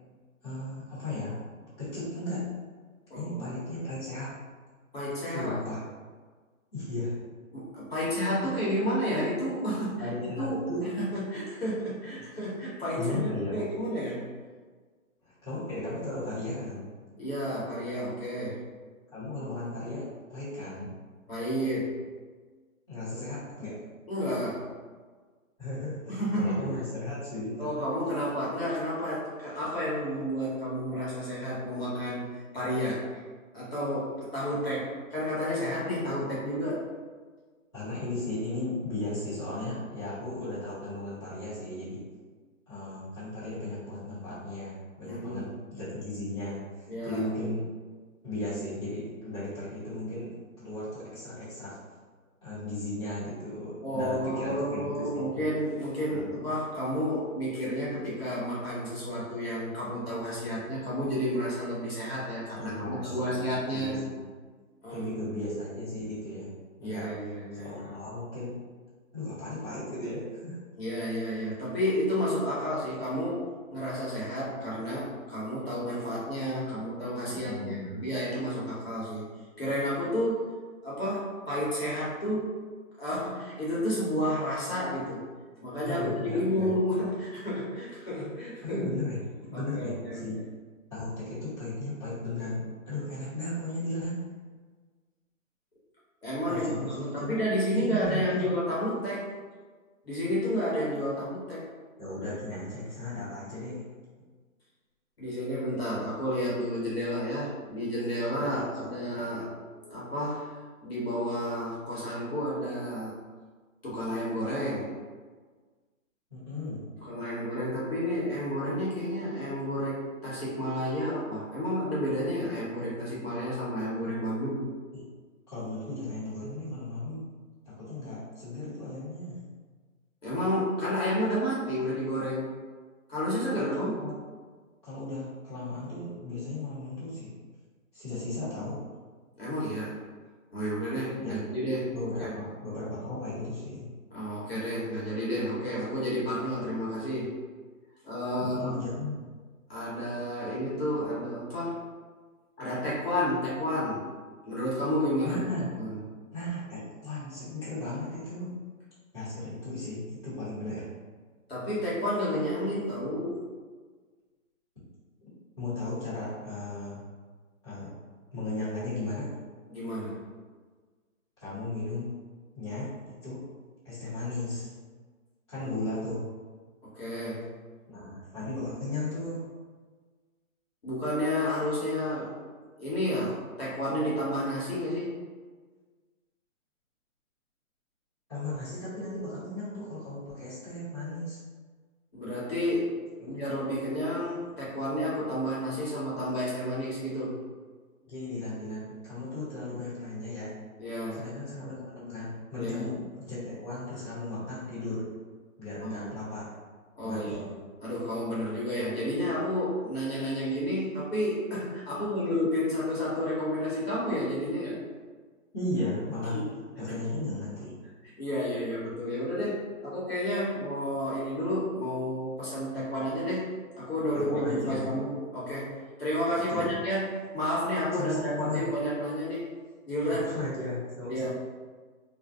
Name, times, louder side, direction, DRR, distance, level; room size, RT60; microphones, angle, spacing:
voice 1, 0.4-1.4 1.8-2.5 3.2-4.3 5.3-5.8 6.7-7.2 8.4-8.5 10.0-11.0 13.0-13.6 15.2-16.9 19.1-20.9 22.9-23.8 25.6-27.9 37.7-42.0 42.7-47.7 48.2-51.8 52.4-55.5 56.1-56.3 62.6-64.2 64.9-66.5 66.8-67.1 67.5-68.6 69.1-70.6 77.3-77.9 85.8-86.7 88.6-90.4 90.9-94.2 96.4-97.4 97.8-98.5 102.0-103.8 108.3-109.3 116.3-116.8 124.9-125.1 125.5-127.3 127.6-129.4 133.6-134.1 134.8-137.3 137.9-138.9 141.2-141.4 141.9-143.9 148.4-149.3 155.2-155.8 156.3-158.6 159.1-160.9 165.6-167.0 167.6-167.9 168.3-169.3 171.4-172.1 172.5-172.9 173.2-173.4 173.8-174.7 175.5-176.3 177.9-179.4 188.3-191.4 193.2-193.5 198.0-200.6 201.1-205.1 205.6-206.6 207.0-207.5 211.9-212.3 215.5-216.4 216.8-217.7 224.1-224.9 226.5-226.8 227.9-228.7 230.1-231.3, left 2 dB, 20° left, -15 dB, 0.9 m, -35 dB
voice 2, 3.1-3.6 4.9-5.6 7.5-10.1 10.4-10.7 11.0-14.3 17.2-18.6 21.3-21.9 24.1-24.7 26.1-26.6 27.6-33.1 33.5-36.9 45.0-45.5 46.9-47.3 53.8-64.0 64.8-65.1 66.8-67.9 70.8-79.2 79.6-80.5 80.8-82.5 83.0-85.2 85.6-88.8 89.5-90.2 96.2-99.3 100.0-101.7 105.2-110.5 110.8-113.1 113.8-114.9 117.0-124.6 130.2-132.6 133.1-133.9 139.4-140.0 140.5-141.9 142.2-142.3 144.1-147.3 148.0-148.7 149.7-151.8 152.6-154.1 154.5-155.4 155.8-156.0 161.5-163.4 169.7-170.2 176.9-177.5 180.8-182.3 182.8-185.2 192.1-193.0 193.2-197.4 200.8-201.2 202.6-202.9 205.8-206.1 207.0-207.5 207.8-214.8 216.3-216.6 218.2-223.5 223.7-229.5 229.9-230.3 231.1-231.3, equal, 45° left, -8 dB, 1.0 m, -31 dB
2.5 x 2.1 x 3.4 m, 1.4 s
hypercardioid pair, 180°, 42 cm